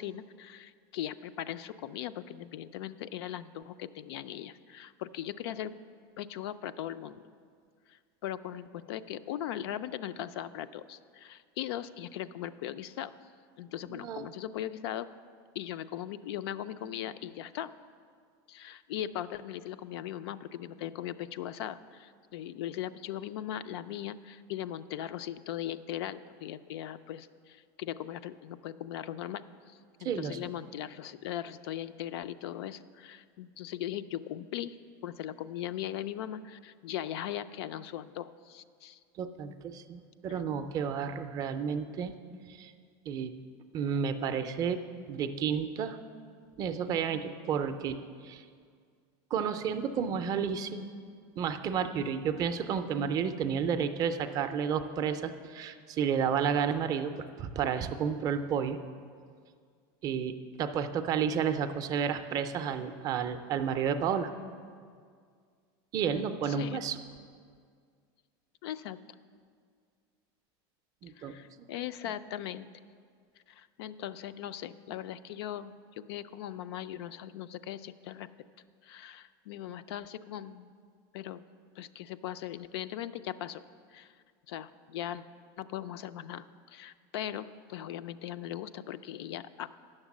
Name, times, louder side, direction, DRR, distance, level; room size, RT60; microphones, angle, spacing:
voice 1, 0.0-5.7 6.2-7.2 7.9-13.1 13.6-15.1 15.5-17.7 18.5-34.8 35.0-39.0 40.3-40.4 66.0-66.8 68.6-69.0 71.2-72.7 73.5-75.7 76.1-78.3 78.8-80.7 81.1-81.4 81.8-83.6 83.9-84.1 84.5-85.2 85.6-89.7, left 11 dB, 85° left, 13 dB, 0.4 m, -39 dB
voice 2, 13.9-14.2 30.0-30.4 39.2-42.1 42.5-42.7 43.1-43.3 43.7-44.8 45.1-46.0 46.6-48.4 49.3-50.9 51.4-58.8 60.0-64.3 65.9-67.0 71.0-71.3, right 7 dB, 30° right, 8 dB, 0.4 m, -31 dB
9.3 x 6.6 x 7.1 m, 2.1 s
supercardioid pair, 165°, 13 cm